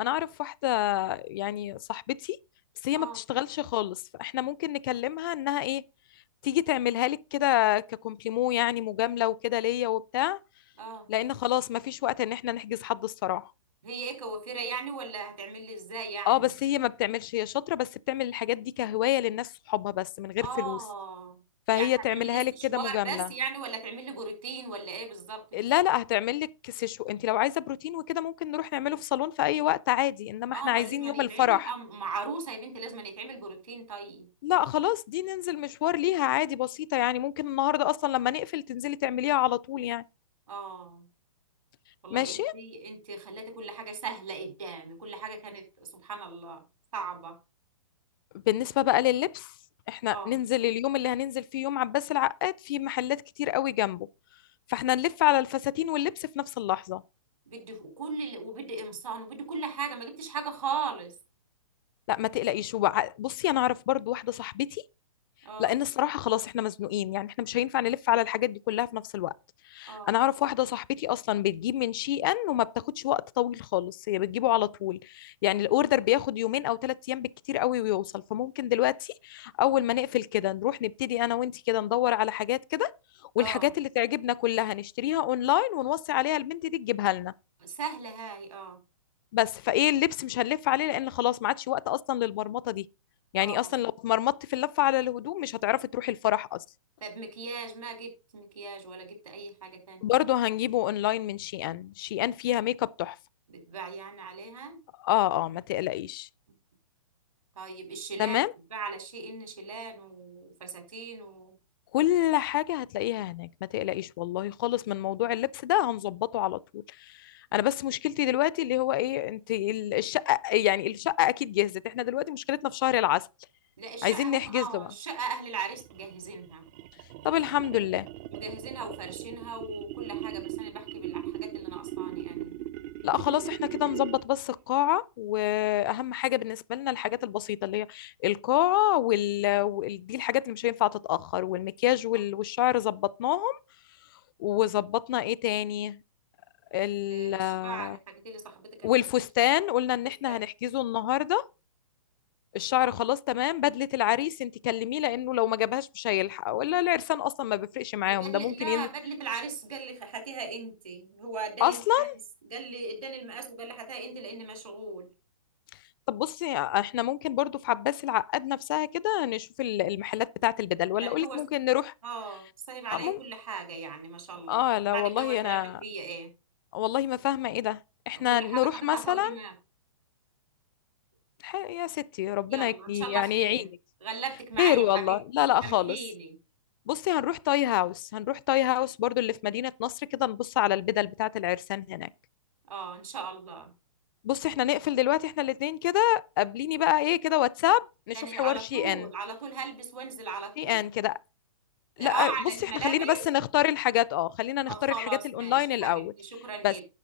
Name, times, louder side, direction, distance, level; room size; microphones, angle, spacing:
voice 1, 0.0-2.4 2.8-5.8 6.4-10.4 11.1-13.5 16.3-20.8 21.7-23.3 25.5-31.7 34.4-40.0 42.1-42.5 48.3-49.5 49.9-54.1 54.7-57.0 62.1-64.8 65.6-69.3 69.7-82.9 83.4-87.3 89.3-92.9 93.3-96.6 100.0-103.2 105.0-106.3 108.2-108.5 111.9-123.3 124.0-124.9 127.2-128.1 133.0-143.6 144.4-146.0 146.7-148.0 148.8-151.5 152.5-158.9 161.6-162.1 166.1-171.9 172.9-173.2 174.5-175.8 176.7-177.8 178.1-179.4 181.4-183.6 184.6-186.0 186.9-192.1 194.2-199.1 200.6-201.2 202.0-202.3 202.6-206.1 206.6-206.7, left 15 dB, 40° left, 0.4 m, -27 dB
voice 2, 13.8-16.5 20.4-21.4 21.7-25.7 30.5-34.3 40.5-41.1 42.0-46.6 46.9-47.3 50.1-50.4 57.5-61.2 65.4-65.7 69.9-70.1 83.4-83.7 87.6-88.8 93.4-93.7 97.0-100.2 103.5-104.8 107.6-108.4 108.7-111.5 117.5-117.7 123.8-126.6 128.3-132.5 147.1-149.0 150.3-150.4 152.8-152.9 158.1-162.1 162.5-165.1 170.9-171.4 172.0-176.3 178.1-179.5 182.5-183.7 184.0-186.4 192.7-193.7 198.1-200.8 202.0-203.2 204.7-206.8, right 5 dB, 75° right, 3.9 m, -38 dB
sound 1, 125.7-134.4, right 15 dB, 30° right, 0.4 m, -38 dB
10.5 x 6.8 x 3.9 m
hypercardioid pair, 130°, 18 cm